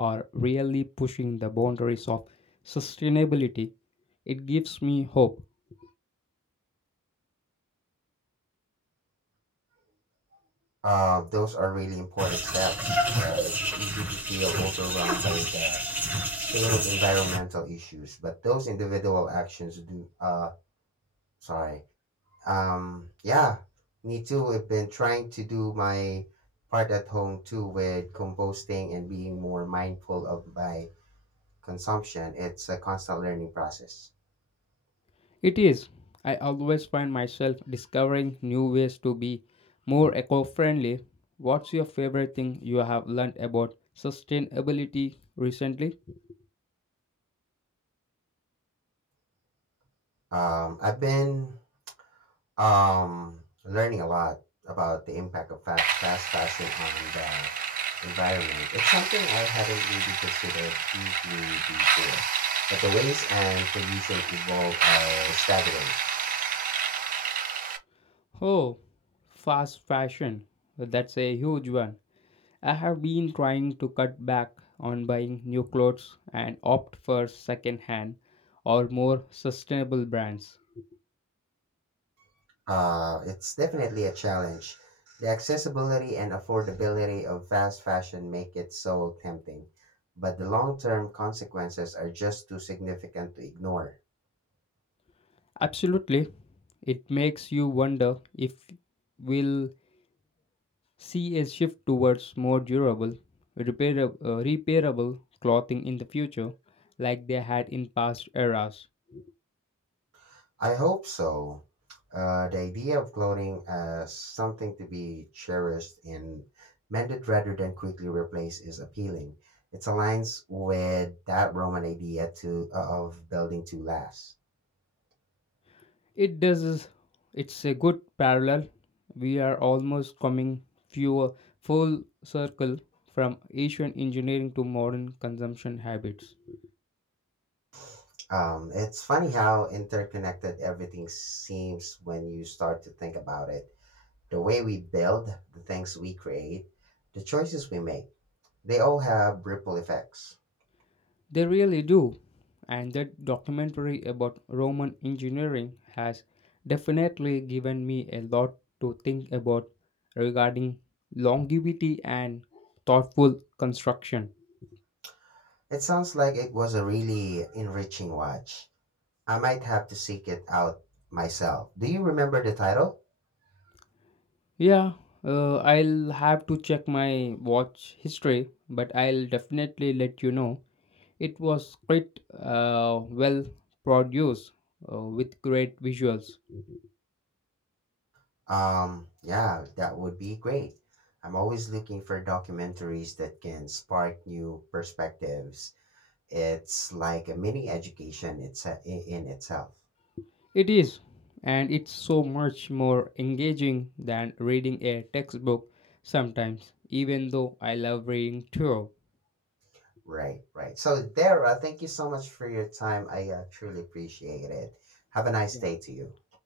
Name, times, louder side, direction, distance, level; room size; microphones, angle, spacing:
voice 1, 0.0-2.2 2.7-3.7 4.3-5.3 35.4-35.9 36.2-39.4 39.9-41.0 41.4-43.7 44.0-45.1 45.4-45.9 68.4-68.7 69.5-70.4 70.8-71.9 72.6-74.5 74.8-76.8 77.1-78.1 78.7-80.5 95.6-96.3 96.9-98.5 99.2-99.7 101.0-103.2 103.6-106.5 107.0-108.8 109.1-109.2 126.2-126.9 127.3-128.7 129.2-130.6 130.9-131.3 131.7-132.8 133.2-136.6 151.3-152.1 152.7-156.2 156.7-158.5 158.8-159.6 160.2-160.8 161.1-162.4 162.9-164.3 174.6-175.0 175.2-180.6 181.2-182.0 182.3-183.5 183.9-184.5 184.9-186.8 200.5-201.0 201.4-205.6 206.1-206.6 206.9-208.9, left 4 dB, 25° left, 0.3 m, -27 dB
voice 2, 10.8-15.8 16.4-20.5 21.4-21.8 22.4-23.6 24.0-26.2 26.7-30.9 31.7-34.1 50.3-51.5 52.6-54.4 54.6-57.5 58.0-65.9 82.7-89.6 90.2-93.9 110.3-111.6 112.1-119.3 119.8-124.3 137.7-138.0 138.3-143.6 144.3-145.4 145.7-146.6 147.1-148.0 148.6-150.3 165.0-165.1 165.7-168.6 169.3-170.7 171.1-172.9 188.5-190.7 191.2-195.7 196.3-199.7 210.1-214.7 215.1-216.1, right 1 dB, 75° right, 1.1 m, -29 dB
sound 1, 12.2-17.4, right 1 dB, 10° right, 0.9 m, -29 dB
sound 2, 55.8-67.8, right 7 dB, 40° right, 0.5 m, -28 dB
3.3 x 2.6 x 3.1 m
head